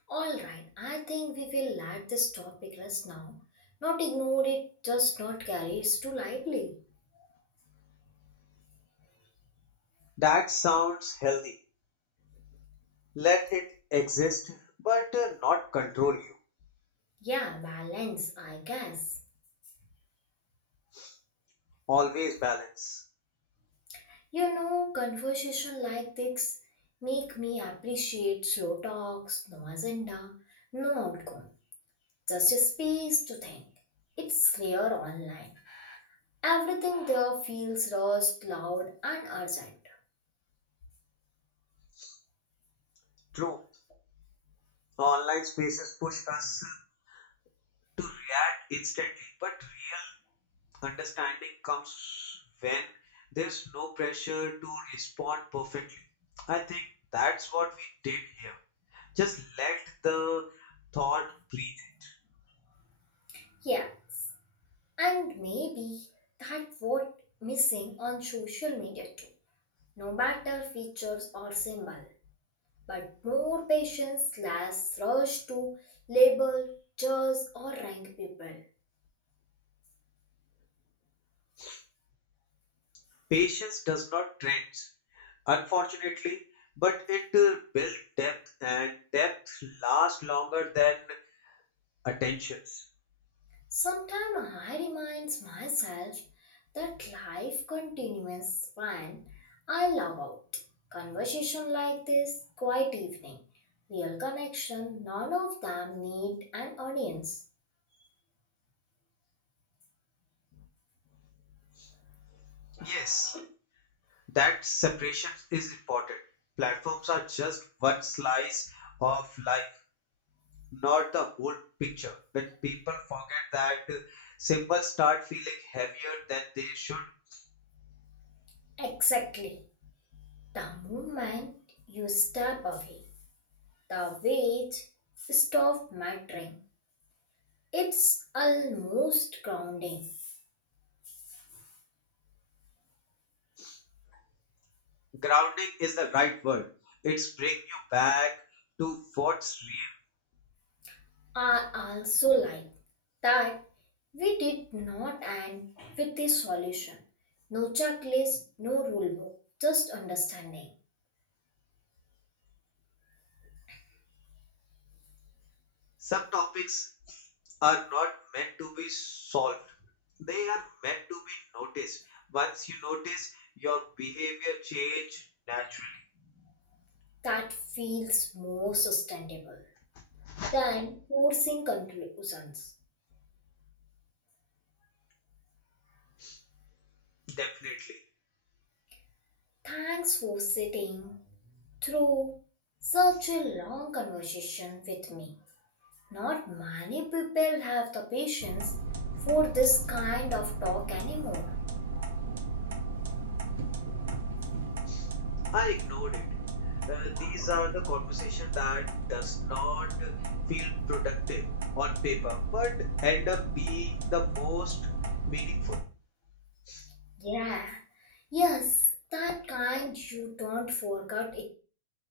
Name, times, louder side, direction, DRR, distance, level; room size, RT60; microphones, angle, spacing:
voice 1, 0.1-3.3 3.8-6.7 17.2-19.0 23.9-26.5 27.0-30.3 30.7-31.4 32.3-33.6 34.2-36.0 36.4-39.9 63.3-63.9 65.0-66.0 66.4-67.1 67.4-69.3 70.0-72.1 72.9-75.7 76.1-76.7 77.0-78.6 93.7-96.2 96.7-98.4 98.8-99.2 99.7-100.3 100.9-103.4 103.9-107.4 112.8-113.4 128.8-129.5 130.5-131.5 131.9-133.0 133.9-134.8 135.3-136.6 137.7-140.0 150.8-150.9 151.3-152.6 153.2-153.6 154.1-157.0 157.5-159.3 159.6-160.7 163.7-163.8 177.2-179.6 180.5-182.7 189.6-191.1 191.8-192.3 192.9-195.3 196.1-198.7 199.2-201.5 207.1-207.3 217.2-217.8 218.3-218.7 219.1-221.4, left 1 dB, 25° left, 0 dB, 1.9 m, -31 dB
voice 2, 10.2-11.5 13.2-13.6 13.9-14.6 14.8-16.3 20.9-21.1 21.9-23.0 42.0-42.1 43.3-43.6 45.0-46.8 47.1-47.2 48.0-50.1 50.8-52.4 52.6-52.8 53.4-56.0 56.5-56.8 57.1-58.5 58.9-61.2 61.5-62.1 81.6-81.8 83.3-84.9 85.2-86.4 86.8-88.3 88.6-91.0 92.0-92.8 112.8-113.3 114.3-116.2 116.6-117.6 117.8-119.7 120.8-121.5 122.0-127.0 143.6-143.8 145.2-146.6 147.0-148.3 148.8-149.9 166.0-167.2 167.6-169.6 170.3-176.0 180.3-180.5 186.2-186.4 187.4-188.0 204.9-205.1 205.5-206.2 206.9-208.8 209.1-210.1 210.5-211.4 211.8-212.7 213.0-214.9 215.3-215.8 216.7-216.8, left 6 dB, 45° left, 3 dB, 0.5 m, -31 dB
sound 1, 198.4-215.8, right 4 dB, 80° right, 0.9 m, -33 dB
3.3 x 3.0 x 4.2 m, 0.35 s
supercardioid pair, 150°, 0 cm